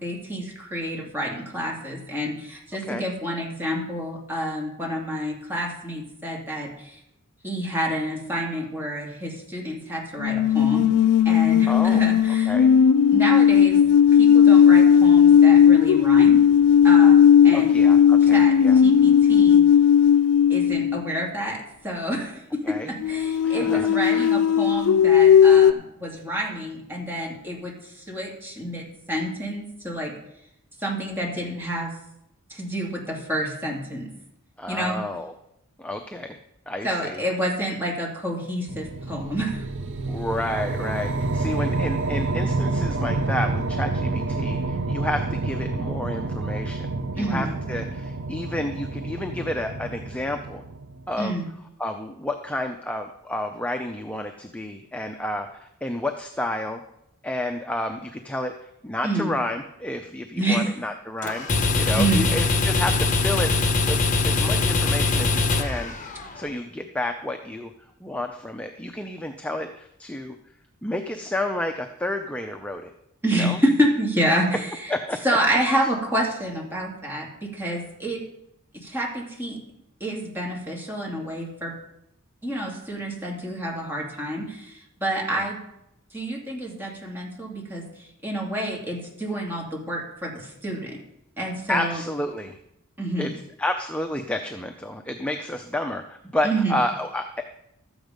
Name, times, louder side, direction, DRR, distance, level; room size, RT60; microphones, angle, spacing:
voice 1, 0.0-7.0 7.4-10.9 11.2-12.6 13.1-13.8 14.2-16.4 16.8-17.8 18.2-19.6 20.5-30.1 30.8-31.9 32.5-34.1 34.7-35.0 36.8-39.6 47.2-47.5 51.2-51.5 59.0-59.3 60.4-60.7 61.9-62.3 73.2-74.9 75.2-78.2 78.8-79.6 80.0-81.7 82.4-85.6 86.1-87.8 88.2-91.0 91.4-92.0 93.0-93.3 96.4-96.7, right 1 dB, 10° right, -2 dB, 2.6 m, -28 dB
sound 1, 10.2-21.2 23.0-25.7, left 8 dB, 90° left, 0.3 m, -16 dB
voice 2, 11.7-12.0 12.5-12.7 17.5-18.8 22.6-22.9 23.4-24.3 34.6-35.3 35.8-36.3 36.7-37.2 40.1-50.6 51.1-51.3 51.8-56.8 57.2-63.5 63.9-64.0 64.2-65.9 66.3-67.7 68.0-70.4 70.8-72.9 73.3-73.6 74.9-75.2 75.8-75.9 85.3-85.5 91.7-92.6 93.2-93.3 93.6-97.4, left 1 dB, 5° left, 5 dB, 0.5 m, -30 dB
sound 2, 38.7-51.2, right 3 dB, 55° right, 0.7 m, -28 dB
sound 3, 61.2-66.4, left 3 dB, 35° left, 1.2 m, -22 dB
13.0 x 8.0 x 5.2 m, 0.80 s
head